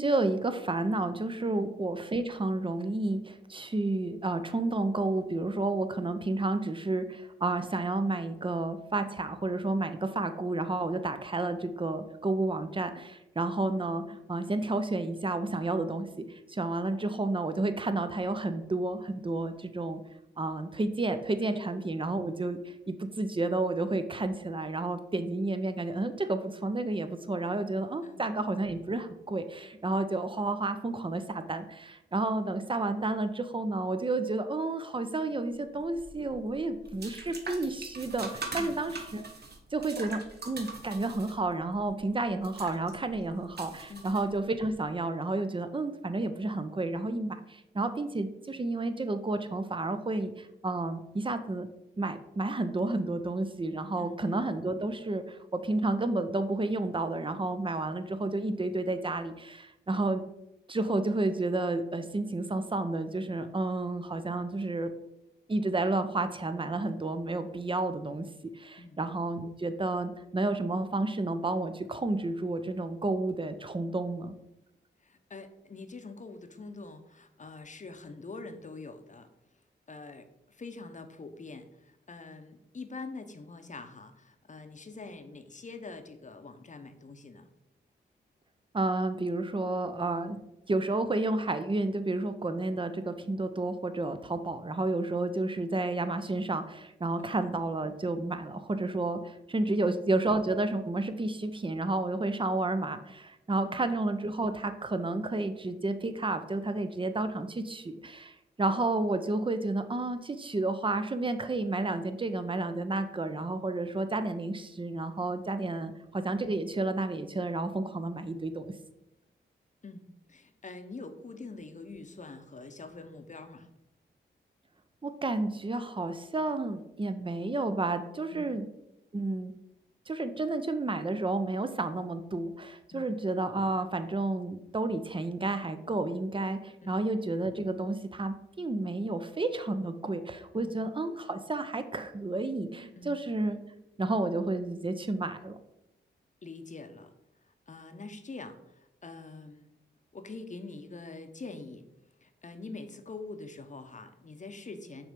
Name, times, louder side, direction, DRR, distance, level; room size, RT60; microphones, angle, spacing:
voice 1, 0.0-20.0 20.4-39.3 39.7-51.7 52.0-60.2 60.7-64.9 65.5-74.3 88.7-90.4 90.7-118.8 125.0-128.7 129.1-129.5 130.1-143.6 144.0-145.6, right 2 dB, 25° right, 10 dB, 0.7 m, -31 dB
sound 1, 35.8-44.7, right 3 dB, 55° right, 1.1 m, -43 dB
voice 2, 75.0-79.3 79.9-87.5 97.2-97.4 99.7-99.9 103.6-103.8 115.8-115.9 119.8-123.7 128.3-128.5 132.9-133.1 136.8-136.9 140.5-140.7 143.0-143.2 146.4-147.1 147.7-149.7 150.1-151.8 152.2-155.1, left 3 dB, 40° left, 8 dB, 0.8 m, -45 dB
6.1 x 3.3 x 5.2 m, 0.87 s
cardioid pair, 50°, 20 cm